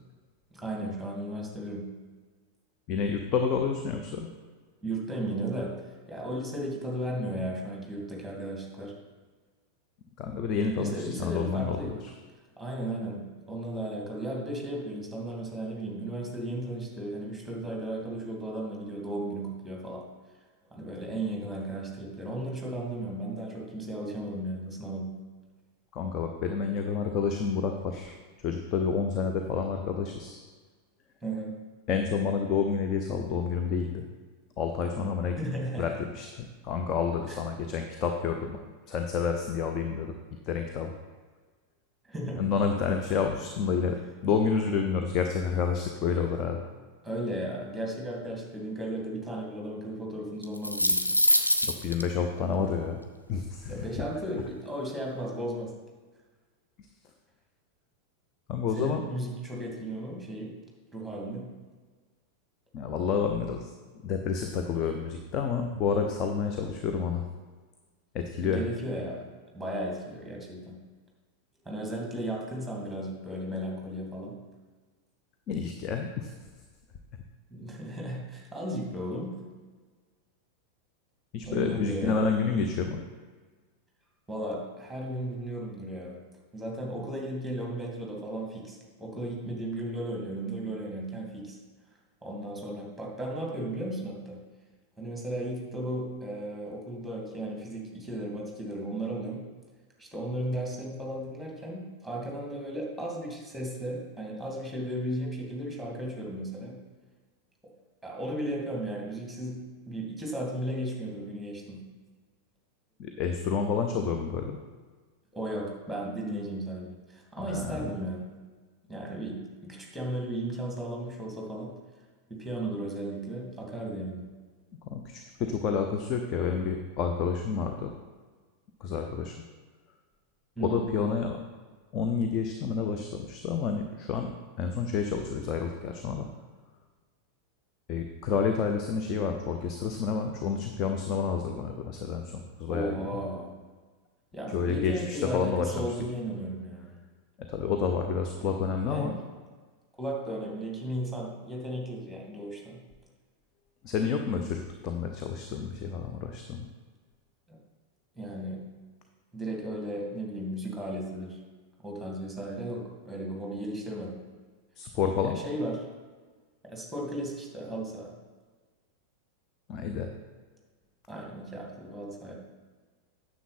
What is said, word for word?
Aynen şu an üniversitedeyim. Yine yurtta mı kalıyorsun yoksa? Yurttayım yine de. Ya o lisedeki tadı vermiyor ya şu anki yurttaki arkadaşlıklar. Kanka bir de yeni Lise, tanışmışsınız lisede ondan da farklıydı. olabilir. Aynen aynen. Onunla da alakalı. Ya bir de şey yapıyor insanlar mesela ne bileyim üniversitede yeni tanıştı. Yani üç dört aydır arkadaş olduğu adamla gidiyor doğum günü kutluyor falan. Hani böyle en yakın arkadaş tripleri. Onları çok anlamıyorum. Ben daha çok kimseye alışamadım yani ısınamadım. Kanka bak benim en yakın arkadaşım Burak var. Çocukla bir on senedir falan arkadaşız. Hı hı. En son bana bir doğum günü hediyesi aldı. Doğum günüm değildi. altı ay sonra mı ne ver demişti. Kanka al dedi sana geçen kitap gördüm. Sen seversin diye alayım dedi. İlklerin kitabı. Ben bana bir tane bir şey almıştım da yine. Doğum günümüzü bile bilmiyoruz. Gerçek arkadaşlık böyle olur abi. Öyle ya. Gerçek arkadaşlık dediğin galeride bir tane bile adam akıllı fotoğrafınız olmaz diyorsun. Yok bizim beş altı tane var ya. beş altı o şey yapmaz, bozmaz. Kanka o zaman Senin müzik çok etkiliyor mu şeyi, ruh halini? ya vallahi ben biraz depresif takılıyorum müzikte ama bu ara bir salmaya çalışıyorum onu. Etkiliyor yani. Gerekiyor ya. Bayağı etkiliyor gerçekten. Hani özellikle yatkınsan birazcık böyle melankoliye falan. Minicik ya. Azıcık be oğlum. Hiç böyle Öyle oluyor müzik yani. dinlemeden günün geçiyor mu? Valla her gün dinliyorumdur ya. Zaten okula gidip geliyorum metroda falan fix. Okula gitmediğim gün LoL oynuyorum da LoL oynarken fix. Ondan sonra bak ben ne yapıyorum biliyor musun hatta? Hani mesela YouTube'da bu e, okuldaki yani fizik ikileri, mat ikileri onları alıyorum. İşte onların derslerini falan dinlerken arkadan da böyle az bir sesle hani az bir şey duyabileceğim şekilde bir şarkı açıyorum mesela. Ya onu bile yapıyorum yani müziksiz bir iki saatim bile geçmiyordu günü geçtim. Bir enstrüman falan çalıyor mu böyle? O yok ben dinleyeceğim sadece. Ama isterdim Ha, yani. Yani bir küçükken böyle bir imkan sağlanmış olsa falan bir piyanodur özellikle akardı yani. kanka küçüklükle çok alakası yok ya. Benim bir arkadaşım vardı. Kız arkadaşım. Hı O hı. da piyanoya on yedi yaşında mı ne başlamıştı ama hani şu an en son şey çalışıyor. Biz ayrıldık gerçi ona da. E, Kraliyet ailesinin şeyi varmış, orkestrası mı ne varmış? Onun için piyano sınavına hazırlanıyordu mesela en son. Kız bayağı iyiydi. Oha. Ki Ya öyle geçmişte yetenekli falan da alakası başlamıştık. olduğunu inanıyorum ya. E tabi o da var, biraz kulak önemli ama Aynen. Kulak da önemli. Kimi insan yeteneklidir yani doğuştan. senin yok mu böyle çocukluktan beri çalıştığın bir şey falan uğraştığın? Yani direkt öyle ne bileyim müzik aletidir. O tarz vesaire yok. Öyle bir hobi geliştirmedim. Spor Ya falan? şey var. Ya spor klasik işte halı saha. Haydi. Aynen iki haftadır halı saha.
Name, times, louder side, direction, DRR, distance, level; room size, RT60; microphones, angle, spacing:
voice 1, 0.5-1.9 4.8-5.7 6.1-8.9 10.7-12.0 12.6-20.0 20.7-25.1 31.2-31.6 35.4-35.9 37.3-37.4 42.0-42.4 47.0-51.2 53.7-55.7 58.8-60.5 60.9-61.5 68.4-69.2 69.5-70.8 71.6-74.4 77.5-79.4 81.5-82.2 84.3-86.2 86.5-91.6 92.2-94.4 95.0-99.4 100.0-106.8 108.0-109.6 109.9-111.8 115.3-118.2 118.9-119.4 119.6-121.7 122.3-124.2 130.6-130.8 142.7-143.5 144.3-146.9 148.9-149.2 150.0-152.8 157.5-157.6 158.2-158.6 159.3-161.4 161.8-164.1 165.3-165.8 166.6-168.2 171.1-172.3, right 1 dB, ahead, -2 dB, 2.5 m, -35 dB
voice 2, 2.9-4.3 10.2-12.1 25.9-28.1 28.4-30.4 31.9-34.0 34.6-35.4 35.8-38.6 38.9-40.1 40.4-40.9 42.4-46.6 51.6-53.0 53.3-54.0 58.5-59.0 62.7-63.7 64.0-67.3 68.1-68.6 75.5-76.3 81.3-83.0 113.0-114.6 117.4-117.9 124.9-127.9 128.8-129.4 130.6-131.4 131.9-134.3 134.6-136.3 137.9-143.1 144.5-145.8 147.4-149.2 153.8-156.7 164.8-165.4 169.7-170.1, left 6 dB, 35° left, 4 dB, 0.8 m, -29 dB
sound 1, 50.4-52.0, left 1 dB, 85° left, 0.7 m, -23 dB
9.4 x 7.3 x 4.2 m, 1.4 s
figure-of-eight pair, 90°, 0 cm